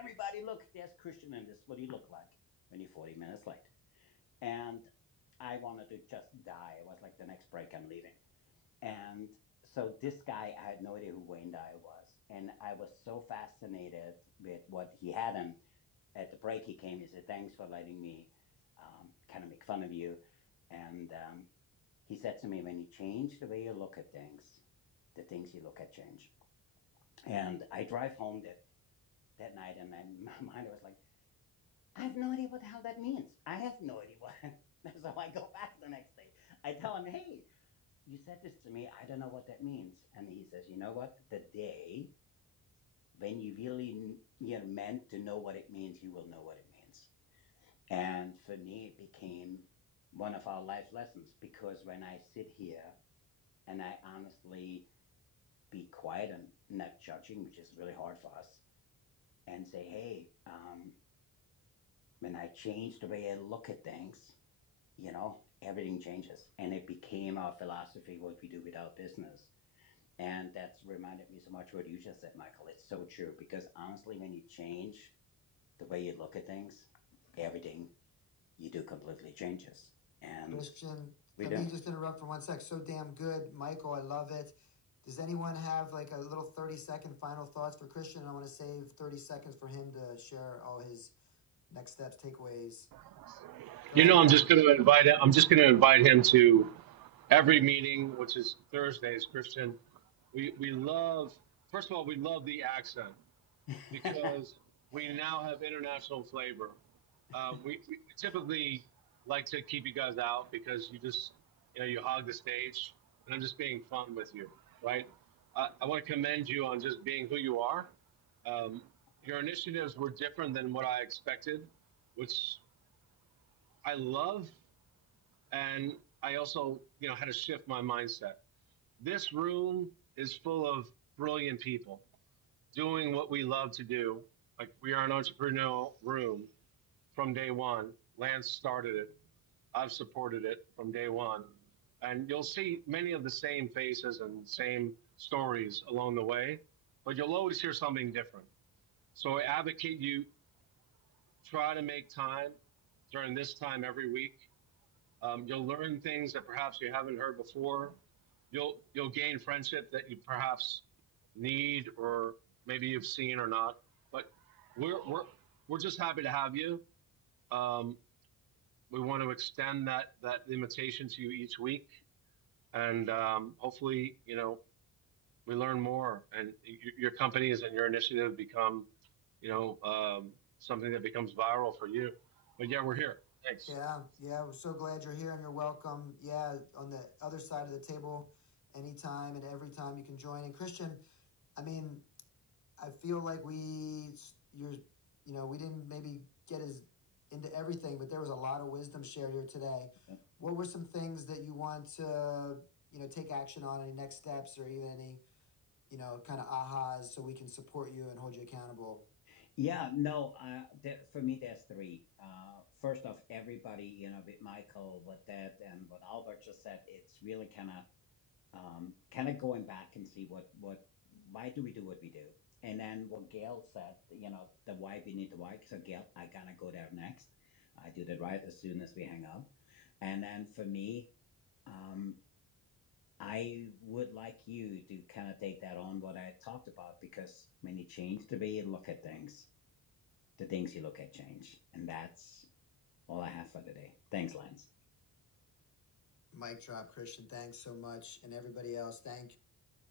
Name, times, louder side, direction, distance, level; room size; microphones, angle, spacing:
voice 1, 0.0-2.3 2.7-3.6 3.9-4.8 5.4-8.1 8.8-9.3 9.6-14.1 14.4-15.7 16.1-18.2 18.8-20.4 20.7-21.4 22.1-24.6 25.2-26.3 27.2-28.6 29.4-30.9 31.9-34.5 34.8-37.6 38.1-42.1 43.2-47.1 47.3-49.6 50.1-52.9 53.7-54.8 55.7-58.6 59.5-60.9 62.2-64.3 65.0-69.5 69.8-75.1 75.8-76.8 77.3-77.9 78.6-79.9 80.2-80.6 81.4-81.7 103.7-104.3 104.9-105.2 107.3-107.6 108.2-108.4 200.1-200.2 209.3-217.8 218.5-220.8 221.1-222.3 222.6-231.1 231.7-232.2 233.2-239.4 240.4-242.5 243.1-244.6, left 10 dB, 85° left, 1.1 m, -44 dB
voice 2, 80.5-81.1 81.4-84.7 85.0-91.1 91.7-92.9 93.9-94.4 183.7-188.3 188.7-191.2 191.6-192.0 192.8-194.8 195.3-196.9 197.3-199.9 200.4-202.7 202.9-205.2 205.9-209.0 246.3-249.4, left 7 dB, 55° left, 1.6 m, -42 dB
voice 3, 92.9-99.8 100.3-101.3 101.7-103.1 104.1-104.4 104.9-106.7 107.3-108.8 109.3-111.3 111.7-112.9 113.3-114.5 114.8-115.1 115.5-117.9 118.4-118.8 119.2-121.7 122.2-122.6 123.8-124.5 125.5-128.3 129.0-129.9 130.2-130.9 131.2-132.0 132.7-134.2 134.6-136.5 137.2-139.1 139.7-141.5 142.0-144.9 145.2-146.6 147.1-148.5 149.2-150.3 151.5-152.5 153.1-154.3 155.2-157.9 158.5-160.8 161.4-162.3 162.7-163.7 164.1-164.2 164.8-165.3 165.7-166.8 167.5-168.0 168.9-171.8 172.7-174.6 175.5-178.8 179.4-180.3 180.6-182.1 182.6-183.1 183.4-183.7, right 13 dB, 80° right, 0.6 m, -32 dB
13.0 x 7.4 x 3.1 m
cardioid pair, 95°, 35 cm